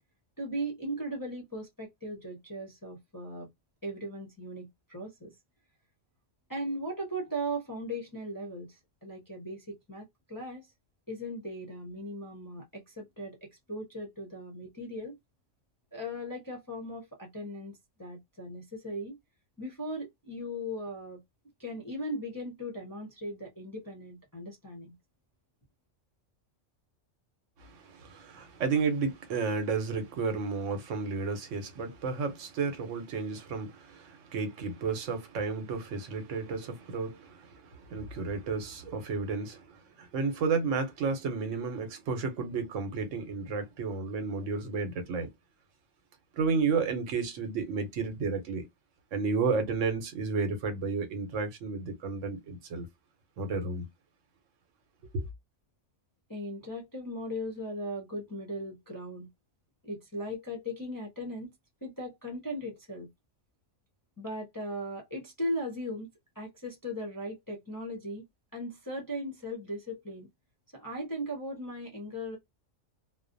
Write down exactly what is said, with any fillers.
to be incredibly perspective judges of uh, everyone's unique process. And what about the foundational levels, like a basic math class? Isn't there a minimum uh, accepted exposure to the material, uh, like a form of attendance that's uh, necessary before you uh, can even begin to demonstrate the independent understanding? I think it dec- uh, does require more from leaders, yes, but perhaps their role changes from gatekeepers of time to facilitators of growth and curators of evidence. And for that math class, the minimum exposure could be completing interactive online modules by a deadline, proving you are engaged with the material directly, and your attendance is verified by your interaction with the content itself, not a room. Interactive modules are a good middle ground. It's like uh, taking attendance with the content itself, but uh, it still assumes access to the right technology and certain self discipline. So I think about my younger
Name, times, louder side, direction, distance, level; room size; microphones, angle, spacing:
voice 1, 0.4-3.5 3.8-5.4 6.5-10.7 11.1-15.2 15.9-19.2 19.6-21.2 21.6-24.9 56.3-59.3 59.8-61.5 61.8-63.1 64.2-66.1 66.3-68.2 68.5-70.3 70.7-72.4, equal, 25° left, 0.5 m, -38 dB
voice 2, 27.6-45.3 46.3-48.7 49.1-52.9 53.4-53.9 55.1-55.3, right 4 dB, 85° right, 1.1 m, -32 dB
2.5 x 2.1 x 2.5 m
omnidirectional pair, 1.3 m